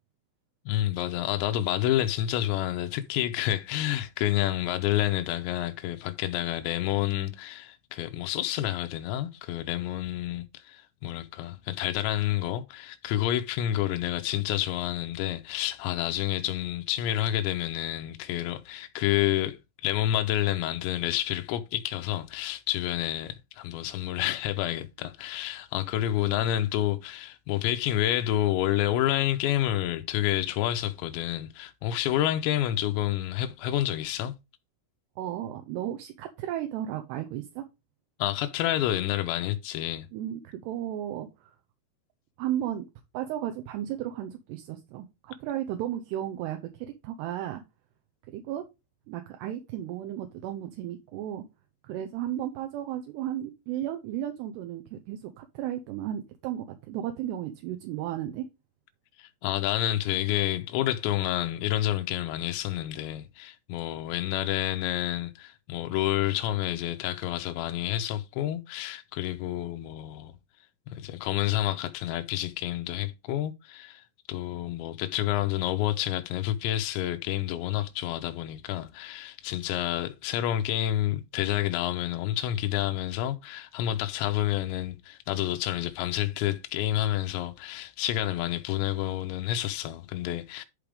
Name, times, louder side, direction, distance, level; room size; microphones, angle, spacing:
voice 1, 0.7-34.3 38.2-40.1 59.2-70.4 70.9-90.6, left 13 dB, 90° left, 3.0 m, -29 dB
voice 2, 35.2-37.7 40.1-41.5 42.4-42.8 43.1-47.6 48.3-48.7 49.1-51.4 51.8-58.5, right 11 dB, 80° right, 2.8 m, -34 dB
11.0 x 5.0 x 3.4 m
omnidirectional pair, 5.0 m